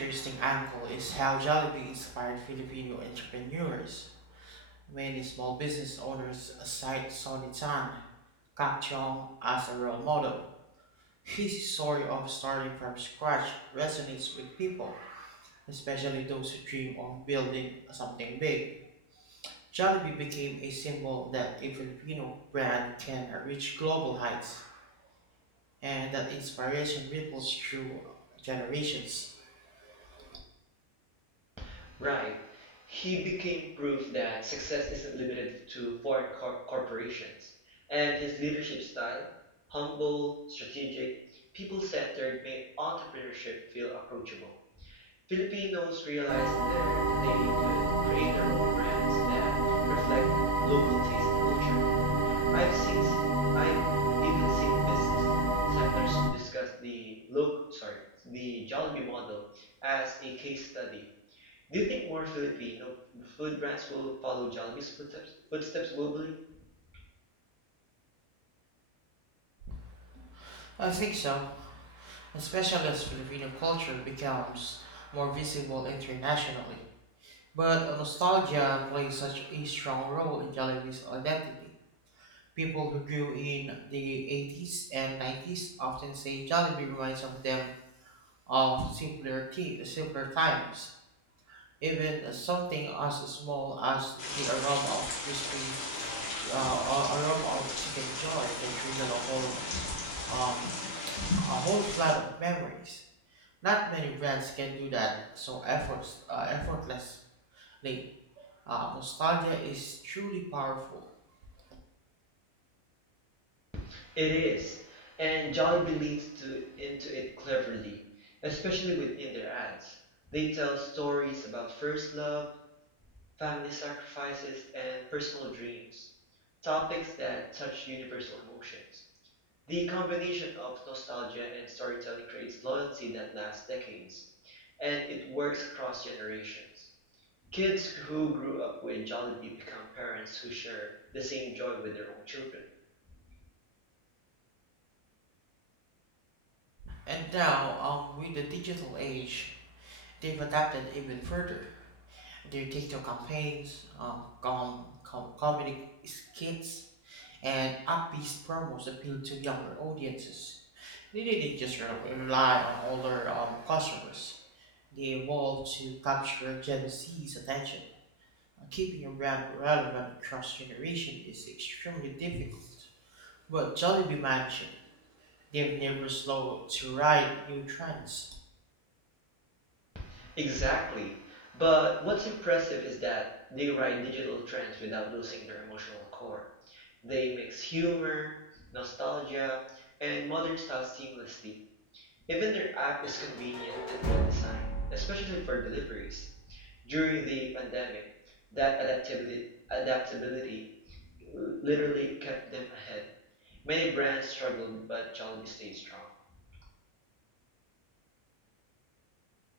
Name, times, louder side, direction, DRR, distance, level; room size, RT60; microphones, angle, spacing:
voice 1, 0.0-8.0 8.6-10.4 11.2-18.6 19.1-24.8 25.8-28.1 28.4-30.4 70.1-76.8 77.2-81.4 82.2-87.7 88.0-88.1 88.5-90.9 91.5-99.6 100.3-100.7 101.2-103.0 103.3-107.2 107.5-108.0 108.4-111.0 146.9-149.5 149.8-155.7 156.0-167.8 168.6-172.9 173.1-174.9 175.5-178.3, right 3 dB, 65° right, 1 dB, 0.9 m, -34 dB
voice 2, 31.6-39.3 39.7-41.1 41.5-44.5 44.8-50.3 50.6-51.8 52.2-53.2 53.5-53.9 54.2-55.3 55.7-58.0 58.2-61.0 61.3-66.3 113.7-120.0 120.3-122.5 123.4-126.1 126.6-129.0 129.7-136.9 137.5-142.6 179.9-188.4 188.7-191.6 191.9-198.0 198.5-199.4 199.7-203.0 203.4-206.1, right 1 dB, 5° left, -3 dB, 0.5 m, -35 dB
sound 1, 46.3-56.3, right 3 dB, 90° right, 1.1 m, -28 dB
sound 2, 94.2-102.1, left 2 dB, 55° left, 0.6 m, -36 dB
sound 3, 193.0-196.9, right 2 dB, 75° left, 1.4 m, -35 dB
4.2 x 2.1 x 3.3 m, 0.84 s
omnidirectional pair, 1.5 m